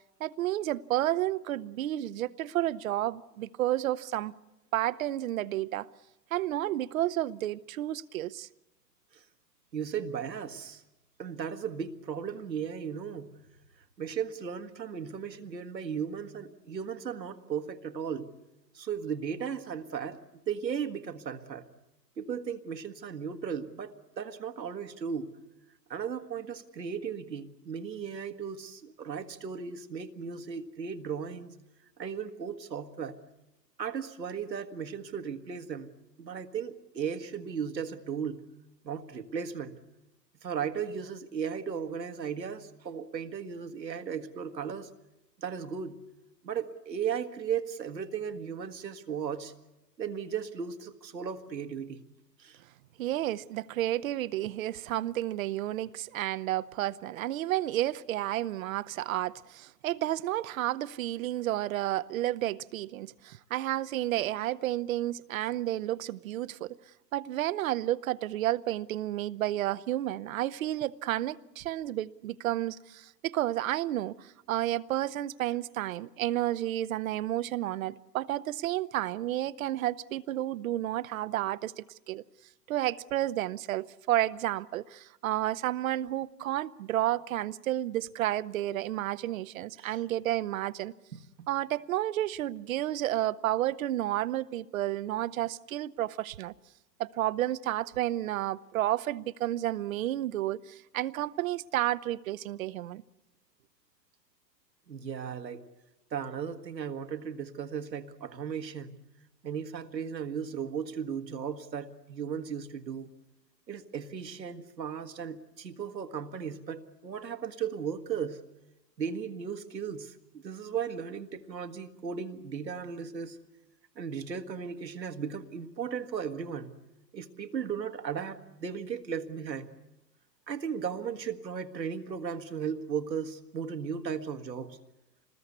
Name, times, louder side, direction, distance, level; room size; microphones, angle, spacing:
voice 1, 0.2-4.3 4.7-5.9 6.3-8.5 53.0-66.8 67.1-82.2 82.7-90.9 91.5-96.5 97.0-103.0, right 14 dB, 55° right, 0.8 m, -31 dB
voice 2, 9.7-10.8 11.2-13.3 14.0-18.3 18.7-20.2 20.5-21.7 22.2-25.3 25.9-31.5 32.0-33.2 33.8-35.9 36.2-38.4 38.8-39.8 40.4-44.9 45.4-46.0 46.4-49.5 50.0-52.0 52.4-52.6 89.8-90.0 91.1-91.2 104.9-105.6 106.1-108.9 109.4-113.1 113.7-118.4 119.0-123.4 124.0-126.7 127.1-129.7 130.5-134.8, right 7 dB, 80° right, 1.7 m, -36 dB
26.5 x 20.5 x 8.2 m
figure-of-eight pair, 105°, 49 cm